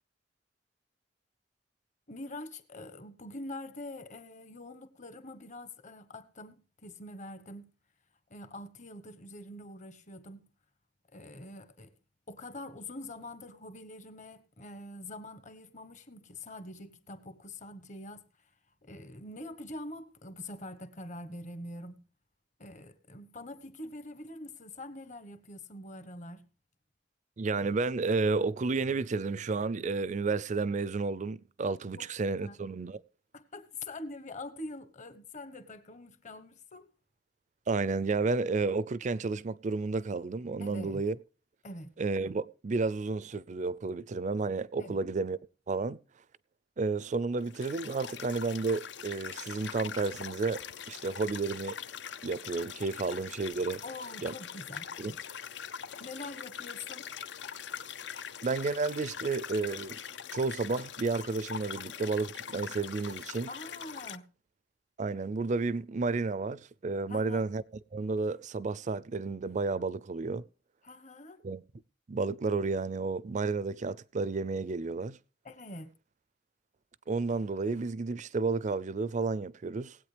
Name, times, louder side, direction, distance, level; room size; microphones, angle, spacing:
voice 1, 2.1-7.7 8.3-10.5 11.1-11.9 12.3-18.2 18.8-22.0 22.6-26.5 32.0-32.1 32.4-32.6 33.3-36.9 40.6-41.0 41.6-41.9 44.8-45.0 53.8-54.9 56.0-57.1 63.5-64.3 67.1-67.5 70.8-71.4 75.4-75.9, left 2 dB, 45° left, 1.2 m, -44 dB
voice 2, 27.4-33.0 37.7-41.2 42.0-45.4 45.7-46.0 46.8-51.8 52.2-53.8 54.2-54.3 55.0-55.2 58.4-60.0 60.3-63.5 65.0-67.6 67.9-70.4 71.4-71.6 72.1-75.2 77.1-80.0, right 3 dB, 40° right, 0.5 m, -31 dB
sound 1, 47.4-64.2, left 8 dB, 70° left, 0.6 m, -42 dB
19.5 x 8.6 x 3.4 m
head